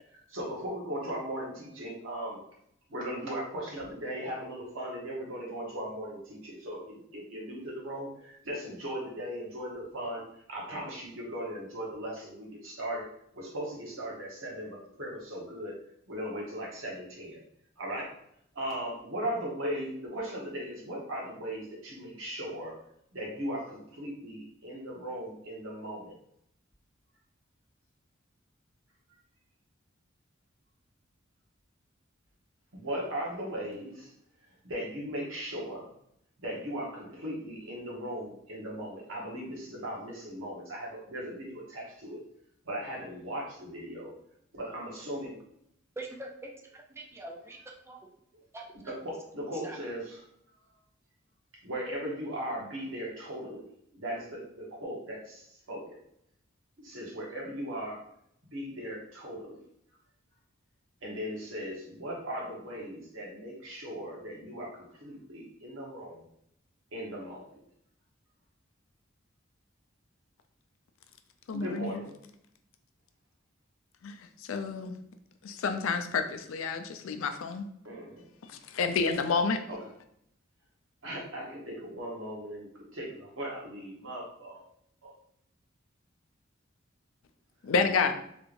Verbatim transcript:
So before we go into our morning teaching, um, we're going to do our question of the day, have a little fun, and then we're going to go into our morning teaching. So if, if you're new to the room, just enjoy the day, enjoy the fun. I promise you, you're going to enjoy the lesson when we get started. We're supposed to get started at seven, but the prayer was so good, we're going to wait till like seven ten. All right? Um, what are the ways, the question of the day is, what are the ways that you make sure that you are completely in the room in the moment? What are the ways that you make sure that you are completely in the room in the moment? I believe this is about missing moments. I have a, there's a video attached to it, but I haven't watched the video. But I'm assuming. Read the video. Read the quote. The quote, the quote says, "Wherever you are, be there totally." That's the, the quote that's spoken. It says, "Wherever you are, be there totally." And then it says, what are the ways that make sure that you are completely in the room in the moment? Oh, good morning. So sometimes purposely, I'll just leave my phone mm-hmm. and be in the moment. Okay. I, I can think of one moment in particular where I leave my phone. Better God.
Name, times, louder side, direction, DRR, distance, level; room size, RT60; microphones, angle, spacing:
voice 1, 0.3-2.4 2.9-10.2 10.5-13.1 13.3-15.7 16.1-17.4 17.8-18.1 18.5-22.7 23.1-26.1 32.7-34.1 34.6-35.9 36.4-42.2 42.6-44.1 44.5-45.4 49.0-50.2 51.6-53.6 53.9-56.0 56.8-58.0 58.5-59.6 61.0-64.7 65.0-66.2 66.9-67.4 71.5-72.1 77.8-78.3 79.7-79.8 81.0-84.6 85.0-85.1, equal, 70° right, -3 dB, 1.2 m, -38 dB
voice 2, 46.0-47.6 47.8-48.1 48.5-49.0 49.5-49.8, right 2 dB, 15° right, 0 dB, 0.5 m, -44 dB
voice 3, 71.5-72.0 74.0-74.1 74.5-74.9 75.4-77.7 78.7-79.6 87.7-88.1, left 4 dB, 85° left, 8 dB, 0.4 m, -29 dB
3.3 x 3.1 x 2.5 m, 0.72 s
head